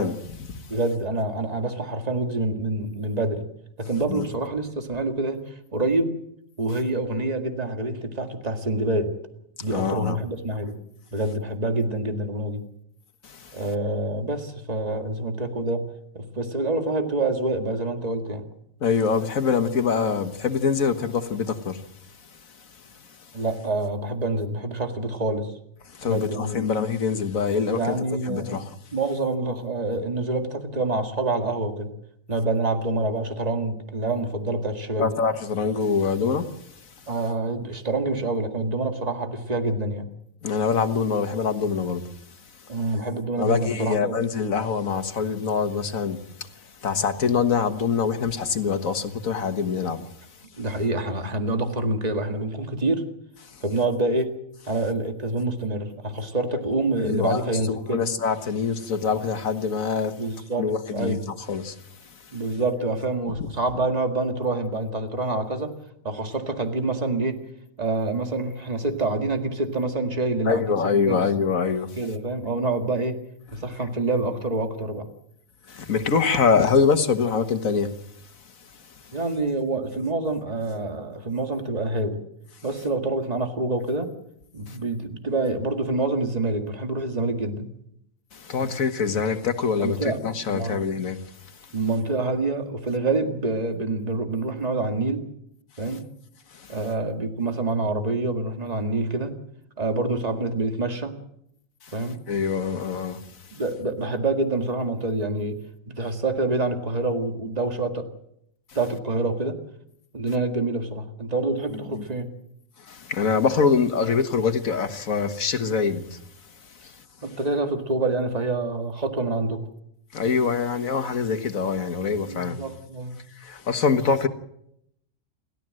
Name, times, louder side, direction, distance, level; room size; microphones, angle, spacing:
voice 1, 0.0-0.6 4.1-4.2 9.7-10.2 13.2-13.6 18.8-21.8 25.9-28.0 28.3-28.6 35.0-36.5 40.4-42.0 43.4-46.2 46.8-50.1 57.0-57.4 57.7-60.2 60.6-61.8 70.5-71.9 75.7-77.9 84.7-84.8 88.3-91.2 96.5-96.8 101.9-102.0 102.3-103.2 111.9-112.0 112.9-116.2 116.8-116.9 120.1-122.6 123.4-124.3, left 5 dB, 80° left, 1.9 m, -24 dB
voice 2, 0.7-3.4 3.8-6.2 6.6-9.2 9.6-10.8 11.1-12.6 13.5-15.9 16.1-18.4 23.3-25.5 26.0-26.7 27.7-28.6 28.9-31.9 32.3-35.2 37.1-40.1 42.7-44.2 50.6-53.0 53.6-54.4 54.7-58.0 60.2-61.2 62.3-65.7 66.0-67.4 67.8-70.8 71.1-71.2 72.0-73.2 73.5-75.1 79.1-82.2 82.6-84.1 84.5-87.7 88.6-88.7 89.8-90.2 90.5-90.8 91.7-95.3 95.8-96.0 96.7-99.4 99.8-101.2 101.9-102.2 103.5-105.6 105.9-108.1 108.8-109.6 110.1-112.3 117.2-119.7 122.3-123.2, right 2 dB, 30° right, 2.0 m, -26 dB
28.5 x 13.5 x 7.7 m
omnidirectional pair, 1.4 m